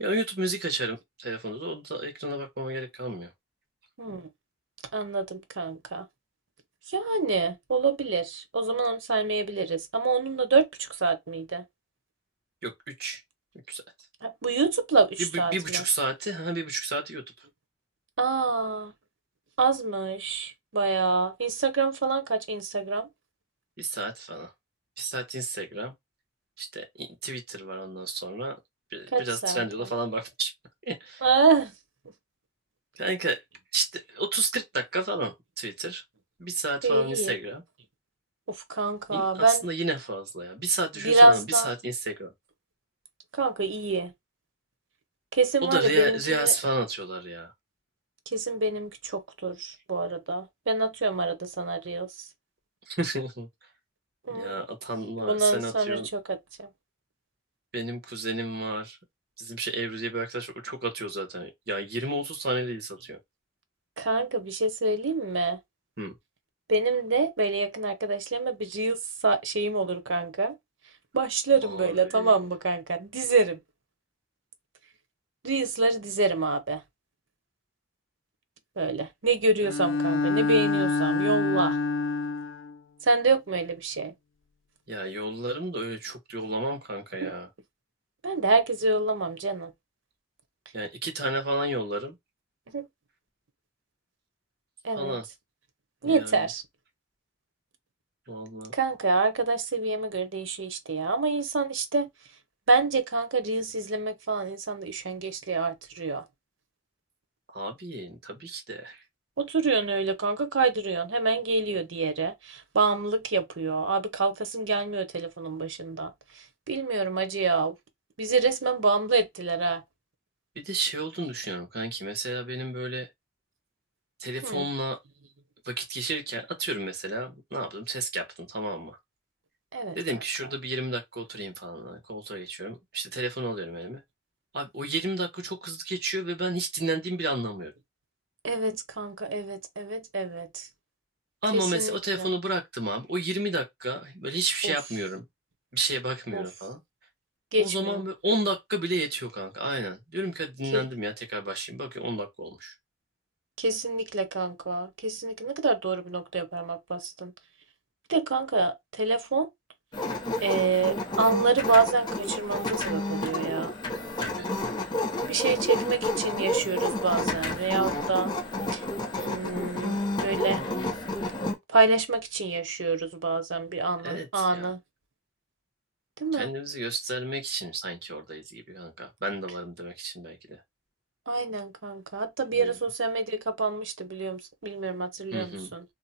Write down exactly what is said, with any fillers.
Ya, YouTube müzik açarım telefonda da. Onda ekrana bakmama gerek kalmıyor. Hımm. Anladım kanka. Yani olabilir. O zaman onu saymayabiliriz. Ama onun da dört buçuk saat miydi? Yok üç. üç saat. Ha, bu YouTube'la üç Bir, bir, saat bir mi? buçuk saati, ha bir buçuk saati YouTube. Aa, azmış bayağı. Instagram falan kaç Instagram? Bir saat falan. Bir saat Instagram. İşte in- Twitter var ondan sonra. Bir- Kaç biraz saat Trendyol'a var? falan bakmışım. Ah, Kanka işte otuz kırk dakika falan Twitter. Bir saat falan iyi. Instagram. Of İ- kanka ben Aslında yine fazla ya. Bir saat düşünsene ama bir biraz da saat Instagram. kanka iyi. Kesin O da var ya rea- benimkini Reels falan atıyorlar ya. kesin benimki çoktur bu arada. Ben atıyorum arada sana Reels. Hı. Ya atan var, Bundan sen sonra atıyorsun. çok atacağım. Benim kuzenim var. Bizim şey Ebru diye bir arkadaş var. O çok atıyor zaten. Ya yirmi otuz tane Reels atıyor. Kanka bir şey söyleyeyim mi? Hı. Benim de böyle yakın arkadaşlarıma bir Reels sa- şeyim olur kanka. Başlarım böyle tamam Abi. mı kanka? Dizerim. Reels'ları dizerim abi. Böyle. Ne görüyorsam kanka, ne beğeniyorsam yolla. Sende yok mu öyle bir şey? Ya yollarım da öyle çok yollamam kanka ya. Ben de herkese yollamam canım. Yani iki tane falan yollarım falan Evet. yani. Yeter. Vallahi. Kanka arkadaş seviyeme göre değişiyor işte ya. Ama insan işte bence kanka Reels izlemek falan insanda üşengeçliği artırıyor. Abi tabii ki de. Oturuyorsun öyle kanka kaydırıyorsun. Hemen geliyor diğeri. Bağımlılık yapıyor. Abi kalkasın gelmiyor telefonun başından. Bilmiyorum acı ya. Bizi resmen bağımlı ettiler ha. Bir de şey olduğunu düşünüyorum kanki. Mesela benim böyle Hı. telefonla vakit geçirirken atıyorum mesela. Ne yaptım? Test yaptım, tamam mı? Evet Dedim ki kanka. şurada bir yirmi dakika oturayım falan. Koltuğa geçiyorum. İşte telefonu alıyorum elime. Abi o yirmi dakika çok hızlı geçiyor ve ben hiç dinlendiğimi bile anlamıyorum. Evet kanka evet evet evet. Ama mesela o Kesinlikle. telefonu bıraktım abi. O yirmi dakika böyle hiçbir şey Of yapmıyorum. Bir şeye bakmıyorum of. falan. O zaman Geçmiyor. böyle on dakika bile yetiyor kanka. Aynen. Diyorum ki hadi Ki dinlendim ya, tekrar başlayayım. Bakıyorum on dakika olmuş. kesinlikle kanka. Kesinlikle ne kadar doğru bir noktaya parmak bastın. Bir de kanka telefon eee, anları bazen kaçırmamıza sebep oluyor ya. Bir şey çekmek için yaşıyoruz bazen veyahut da hmm, böyle paylaşmak için yaşıyoruz bazen bir anı, Evet ya. anı, değil mi? Kendimizi göstermek için sanki oradayız gibi kanka. Ben de varım demek için belki de. Aynen kanka. Hatta bir ara Hı sosyal medya kapanmıştı biliyor musun? Bilmiyorum hı. hatırlıyor hı. musun?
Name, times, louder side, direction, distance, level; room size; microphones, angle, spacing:
voice 1, 0.0-3.3 12.6-12.7 13.0-13.2 13.7-13.8 15.2-17.2 23.8-24.5 25.0-25.9 26.6-28.6 28.9-30.5 30.9-31.2 33.0-33.4 33.7-36.0 36.4-37.6 39.1-42.3 45.6-47.5 52.9-53.5 54.3-56.1 57.7-59.0 59.4-63.2 66.0-66.1 71.6-72.3 84.9-87.5 90.7-92.2 94.9-95.2 96.0-96.5 98.3-98.7 107.5-109.0 120.5-123.1 124.2-125.0 125.6-129.0 129.9-134.0 134.5-137.7 141.4-145.3 145.7-146.8 147.6-152.7 164.2-164.5 174.0-174.7 176.3-180.6 182.5-182.7 185.3-185.7, right 2 dB, 55° right, 1.1 m, -31 dB
voice 2, 4.0-4.3 4.9-6.0 6.9-11.6 14.2-15.8 18.2-18.9 19.6-23.1 29.1-29.6 31.2-31.7 36.8-37.3 38.5-39.6 41.0-41.7 43.3-44.1 45.3-46.5 48.3-52.1 54.3-54.6 55.2-56.7 64.0-65.6 66.7-70.5 71.1-73.6 75.4-76.8 78.8-81.8 83.0-84.1 87.2-87.3 88.2-89.7 92.7-92.9 94.8-95.1 96.0-96.6 98.7-102.1 102.7-106.2 109.4-116.1 116.7-117.7 118.2-119.8 124.4-124.6 129.7-130.0 138.4-140.7 141.5-142.3 144.6-144.7 146.3-146.4 147.5-148.0 150.7-150.8 153.6-157.3 158.1-159.5 160.4-163.7 165.3-168.3 168.7-168.8 169.2-170.6 171.7-174.8 176.2-176.5 181.3-185.8, right 3 dB, 80° right, 0.8 m, -26 dB
Bowed string instrument, 79.6-82.8, left 3 dB, 90° left, 0.4 m, -27 dB
sound 1, 159.9-171.5, left 1 dB, 20° left, 0.7 m, -30 dB
2.8 x 2.2 x 4.1 m
head